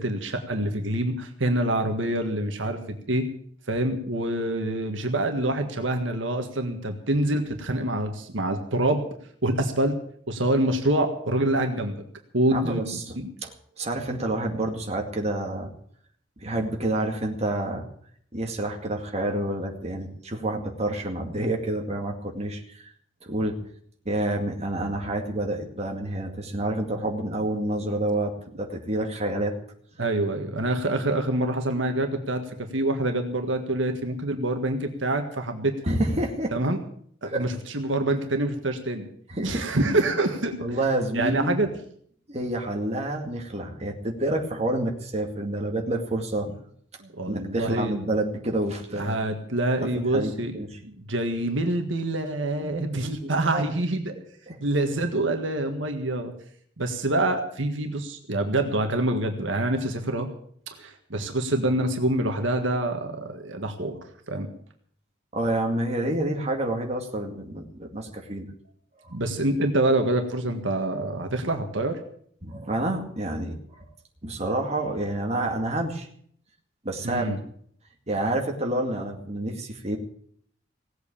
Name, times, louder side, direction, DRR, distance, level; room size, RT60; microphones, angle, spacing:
voice 1, 0.0-2.8 3.1-3.3 3.7-9.1 9.4-10.0 10.3-12.0 12.3-13.3 30.0-35.7 36.5-36.8 37.2-39.1 39.4-40.6 41.1-41.7 47.0-48.0 48.9-50.6 50.8-54.2 54.6-56.3 56.8-60.3 60.8-64.0 64.3-64.5 69.1-72.0 77.0-77.4, right 1 dB, 75° right, 5 dB, 1.7 m, -26 dB
voice 2, 12.5-13.2 13.4-15.7 16.4-17.9 18.3-22.9 23.2-23.6 24.1-29.5 35.8-36.5 37.2-37.5 39.3-40.1 40.6-41.6 42.3-46.5 47.3-49.2 50.1-50.8 52.6-53.6 54.5-54.6 65.3-68.5 72.4-73.6 74.2-76.1 76.8-77.3 78.1-80.0, right 1 dB, 35° right, 2 dB, 2.3 m, -28 dB
17.5 x 8.2 x 8.6 m, 0.63 s
head